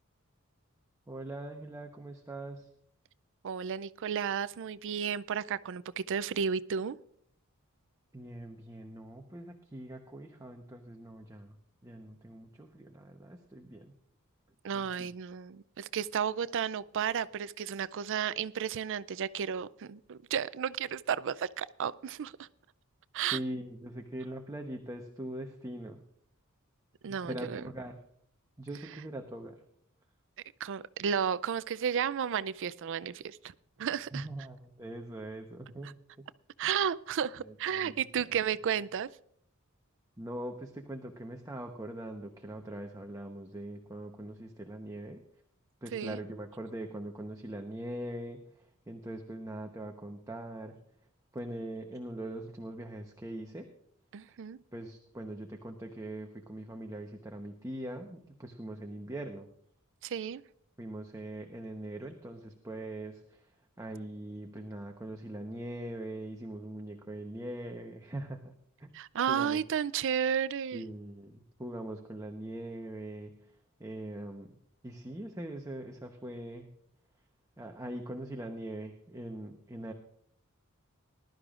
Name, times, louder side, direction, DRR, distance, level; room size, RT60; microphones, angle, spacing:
voice 1, 1.1-2.7 8.1-11.6 11.8-13.9 14.7-15.1 23.3-26.0 27.1-28.0 28.6-29.6 34.1-35.9 37.4-38.1 40.2-45.2 45.8-50.8 51.3-53.7 54.7-59.5 60.8-63.5 63.8-68.5 68.8-68.9 69.3-69.6 70.7-73.3 73.8-74.6 74.8-76.7 77.6-79.9, right 1 dB, 15° right, 3 dB, 0.9 m, -42 dB
voice 2, 3.4-7.0 14.6-22.3 23.1-23.4 27.0-27.6 30.6-33.5 33.8-34.3 36.6-39.1 45.9-46.2 54.1-54.6 60.0-60.4 68.9-70.8, right 8 dB, 60° right, 18 dB, 0.4 m, -33 dB
20.0 x 12.0 x 2.5 m, 0.65 s
head